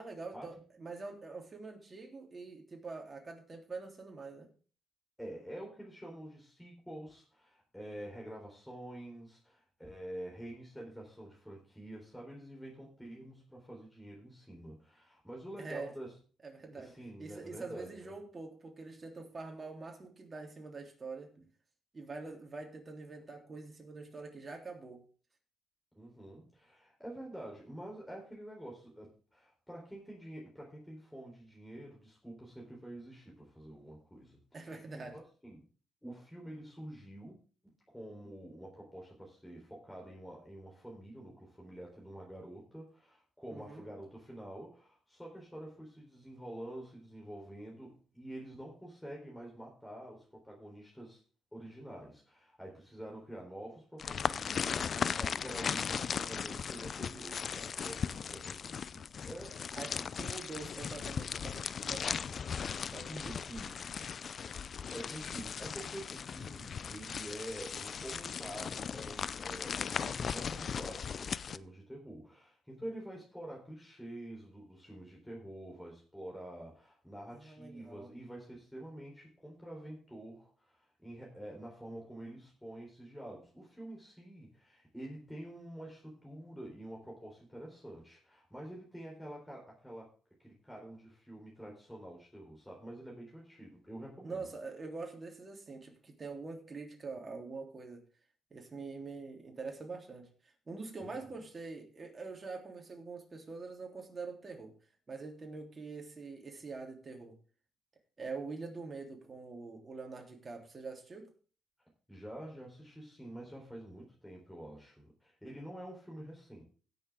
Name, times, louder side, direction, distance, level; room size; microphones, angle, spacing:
voice 1, 0.0-4.5 15.6-15.9 16.4-16.9 17.2-21.4 21.9-25.0 34.5-35.2 43.5-43.9 59.7-62.3 62.9-63.4 77.3-78.1 94.2-98.0 98.5-104.8 105.1-107.4 108.2-111.3, right 4 dB, 30° right, 3.4 m, -45 dB
voice 2, 5.2-16.2 16.8-18.1 26.0-35.6 36.0-37.4 37.6-51.2 51.5-60.0 63.1-64.0 64.8-90.1 90.4-94.5 101.0-101.2 112.1-116.6, right 1 dB, 5° left, 3.8 m, -48 dB
sound 1, 54.0-71.6, left 7 dB, 50° left, 0.4 m, -37 dB
16.5 x 7.0 x 3.7 m
cardioid pair, 90°, 0 cm